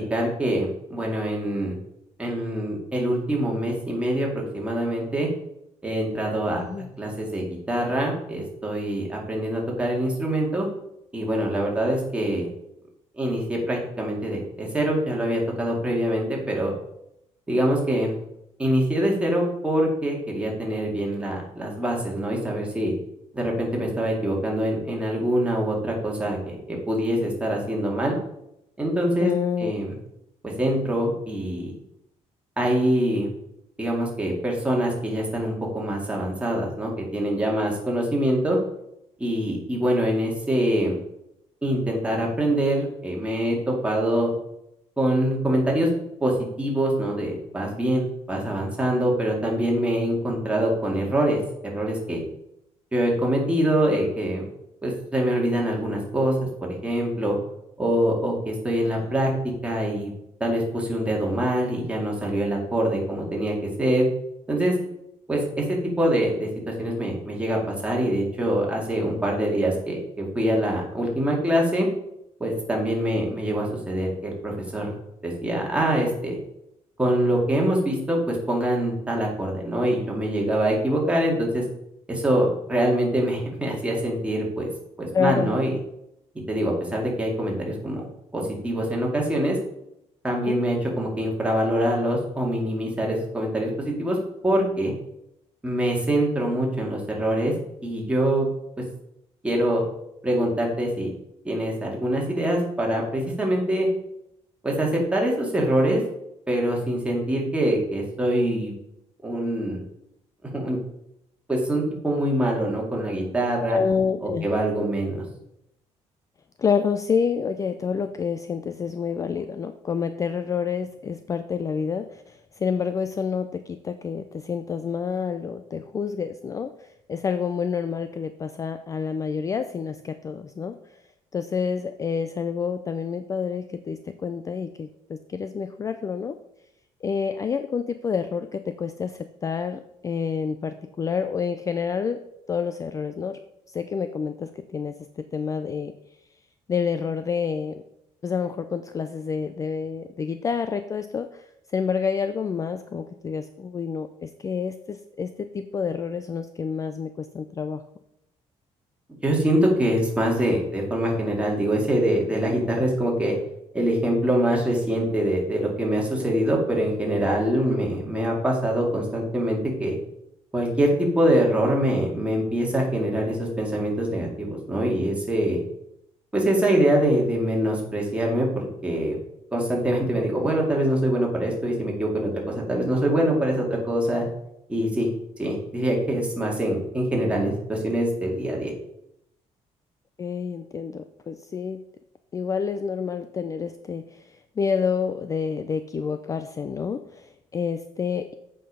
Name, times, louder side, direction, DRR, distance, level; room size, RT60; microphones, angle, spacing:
voice 1, 0.0-1.7 2.2-5.3 5.8-6.6 7.0-10.7 11.1-12.5 13.2-16.7 17.5-18.1 18.6-22.9 23.3-28.2 28.8-29.3 29.6-29.9 30.4-31.7 32.6-33.3 33.8-38.6 39.2-40.9 41.6-44.3 45.0-45.9 46.2-46.3 46.6-52.2 52.9-54.5 54.8-56.3 56.8-57.4 57.8-59.3 59.6-60.1 60.4-64.1 64.5-64.7 65.3-65.7 66.0-71.9 72.4-75.0 75.2-76.4 77.0-81.6 82.1-84.7 85.0-85.7 86.5-88.1 88.3-89.6 90.2-94.2 94.4-94.9 95.6-97.5 97.8-98.5 99.4-99.8 100.2-101.1 101.4-103.9 104.6-106.0 106.5-108.7 109.2-109.8 110.5-110.8 111.5-113.8 114.2-115.2 159.2-163.3 163.7-170.0 170.5-175.6 176.3-179.2 179.5-184.2 184.7-185.1 185.4-188.7, right 1 dB, 10° right, -2 dB, 2.0 m, -24 dB
voice 2, 6.6-6.9 29.2-29.7 58.8-59.1 85.1-85.6 90.5-90.6 113.7-114.5 116.6-130.8 131.3-136.4 137.0-142.2 142.5-143.4 143.7-144.9 145.3-145.9 146.7-147.8 148.2-151.5 151.7-157.8 190.2-191.8 192.3-198.3, left 6 dB, 25° left, 10 dB, 0.4 m, -28 dB
7.9 x 5.2 x 5.5 m, 0.81 s
cardioid pair, 150°, 12 cm